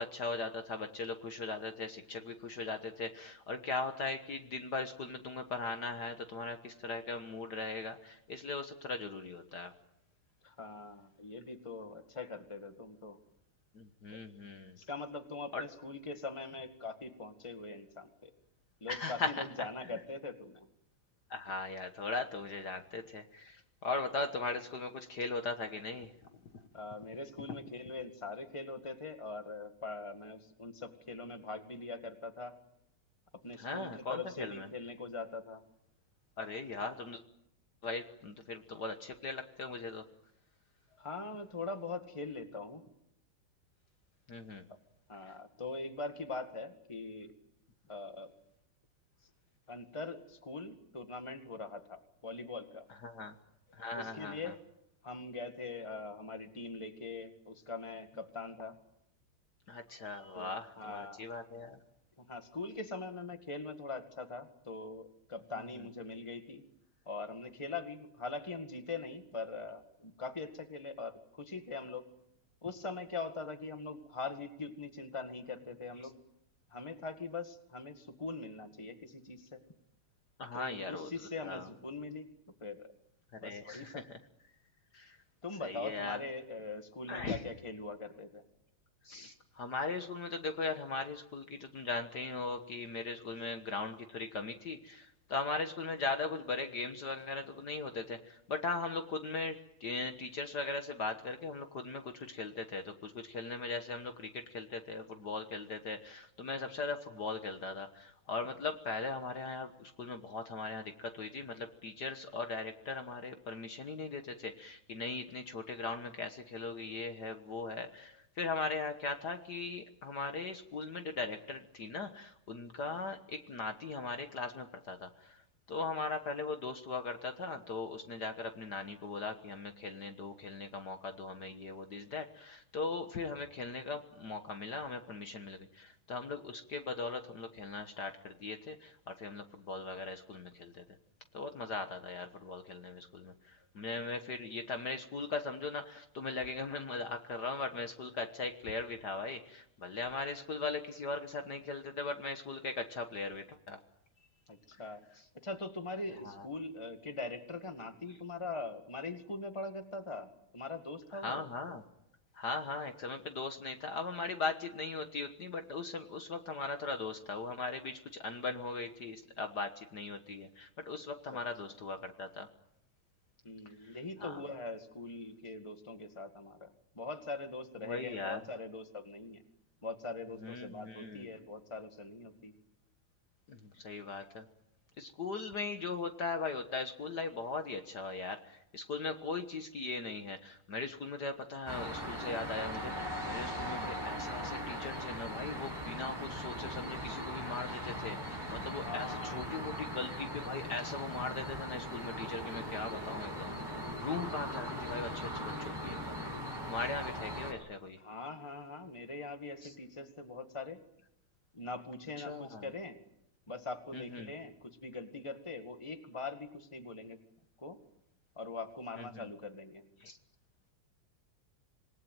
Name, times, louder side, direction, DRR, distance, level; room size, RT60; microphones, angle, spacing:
voice 1, 0.0-9.7 13.7-14.8 15.5-15.6 18.9-19.5 21.3-26.1 26.5-26.7 33.6-34.7 36.4-37.2 37.8-40.0 44.3-44.6 53.0-53.3 53.7-54.5 59.7-61.8 65.6-65.7 80.4-81.1 81.4-81.7 83.3-84.2 84.9-85.2 85.6-86.2 87.1-87.4 89.0-125.4 125.7-140.8 141.3-153.8 156.2-156.5 161.1-161.8 162.3-172.5 173.8-174.4 177.8-178.4 180.4-181.3 183.5-184.5 185.0-208.0 209.6-209.7 212.3-212.7 213.9-214.3 219.0-219.3 220.0-220.2, left 3 dB, 55° left, 7 dB, 1.9 m, -39 dB
voice 2, 10.4-13.2 14.1-14.2 14.8-18.3 18.8-20.7 26.7-32.6 33.4-35.6 41.0-42.8 44.7-44.8 45.1-47.3 47.9-48.3 49.7-52.8 53.9-54.6 55.0-58.8 60.3-61.3 62.2-66.6 67.1-72.0 72.6-76.1 76.7-79.6 80.5-82.3 82.6-82.9 83.4-84.1 85.4-88.4 154.5-155.0 155.4-161.5 171.3-171.4 173.4-179.4 179.8-182.5 198.8-199.7 207.9-210.8 211.5-213.0 213.5-217.2 217.6-217.8 218.4-219.8, left 3 dB, 15° left, 8 dB, 1.8 m, -42 dB
sound 1, 191.7-207.5, equal, 10° right, 6.5 m, -40 dB
27.0 x 19.0 x 9.1 m, 0.77 s
omnidirectional pair, 2.3 m